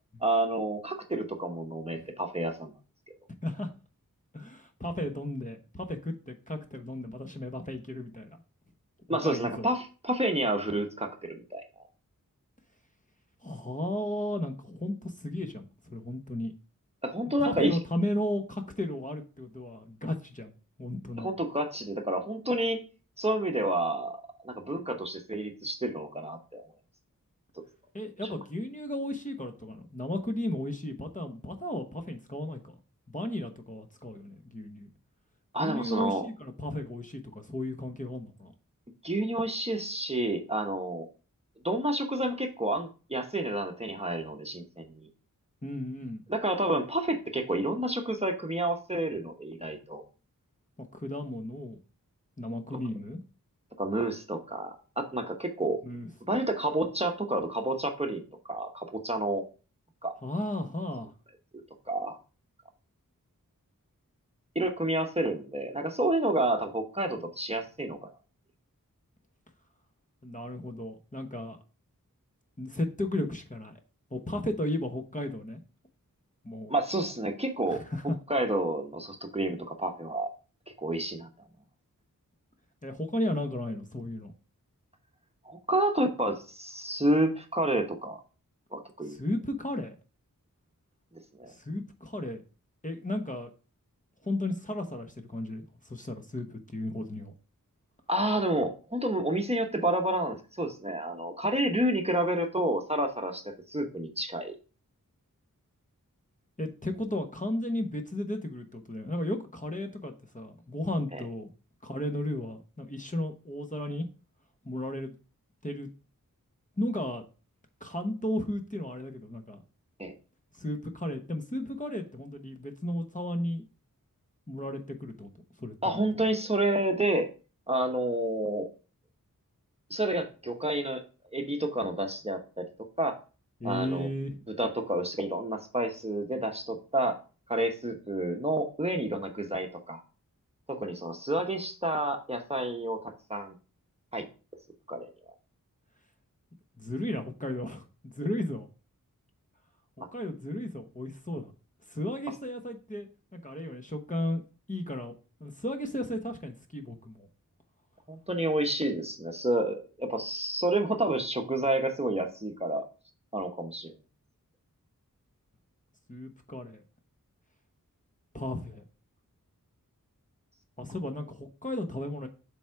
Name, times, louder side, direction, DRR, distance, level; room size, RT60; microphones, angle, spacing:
voice 1, 0.2-2.7 9.1-11.6 17.0-17.8 21.2-22.8 23.2-24.2 24.4-26.7 35.5-36.2 39.0-41.1 41.6-45.0 46.3-50.0 53.8-55.8 56.3-58.2 58.5-59.4 60.0-60.1 61.9-62.2 64.5-68.1 76.7-77.8 78.3-80.3 80.8-81.3 85.4-88.2 88.7-89.2 91.4-91.5 98.1-104.6 111.1-111.2 120.0-120.1 125.8-127.3 127.7-128.7 129.9-131.0 131.3-132.7 133.0-133.2 133.6-134.1 134.6-137.2 137.5-140.0 140.7-143.5 144.1-144.3 144.9-145.1 150.0-150.1 158.1-162.8 163.3-163.9, right 1 dB, 20° right, 4 dB, 1.0 m, -29 dB
voice 2, 4.3-8.4 9.1-9.6 13.4-16.5 17.4-21.3 27.9-32.8 33.1-34.9 35.6-38.5 45.6-46.2 50.9-51.8 52.4-53.2 55.8-56.1 60.2-61.1 70.2-71.6 72.6-73.7 74.1-75.6 76.4-76.8 77.7-78.2 82.8-84.3 89.1-90.0 91.4-92.4 92.8-93.5 94.2-97.3 106.6-111.5 111.8-114.1 114.6-115.1 115.6-115.9 116.8-117.2 117.8-119.6 120.5-123.6 124.5-125.3 125.6-126.0 133.6-134.4 146.8-148.7 150.1-151.5 151.9-154.4 154.7-155.1 155.4-157.3 166.1-166.8 168.3-168.8 170.8-172.3, left 1 dB, 20° left, 5 dB, 1.0 m, -34 dB
7.2 x 3.5 x 4.5 m, 0.35 s
wide cardioid pair, 45°, 34 cm